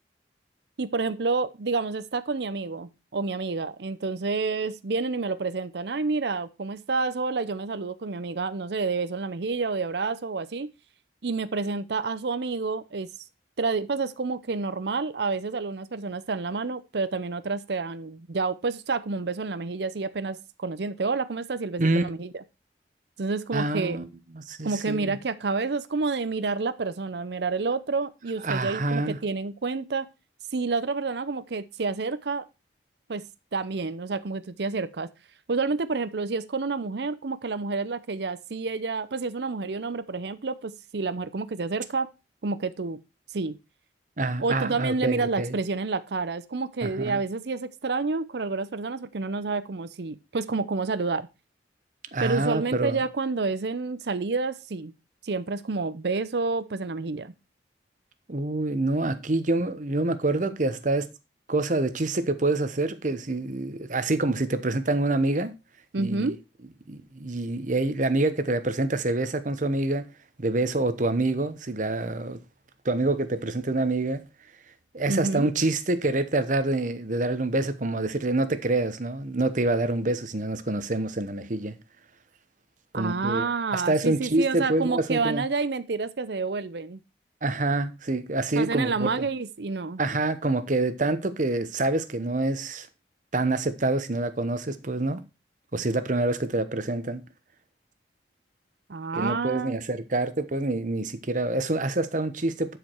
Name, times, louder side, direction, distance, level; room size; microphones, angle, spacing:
voice 1, 0.8-10.7 11.2-13.1 13.6-22.4 23.2-24.0 24.6-30.1 30.5-32.5 33.1-33.3 33.5-35.1 35.5-42.1 42.4-43.0 43.3-43.6 44.4-51.3 52.2-54.9 55.2-57.3 65.9-66.4 75.1-75.5 82.9-87.0 88.5-90.0 98.9-99.8, right 4 dB, 65° right, 0.6 m, -29 dB
voice 2, 23.5-24.1 24.3-25.2 28.4-29.2 44.2-45.6 46.8-47.2 52.1-53.0 58.3-61.1 61.5-65.5 66.0-66.3 66.9-70.1 70.4-72.4 72.8-74.2 74.9-81.8 82.9-85.4 87.4-89.3 90.0-92.9 93.3-95.2 95.7-97.2 99.1-102.8, right 2 dB, 45° right, 1.0 m, -26 dB
11.5 x 5.1 x 4.6 m
head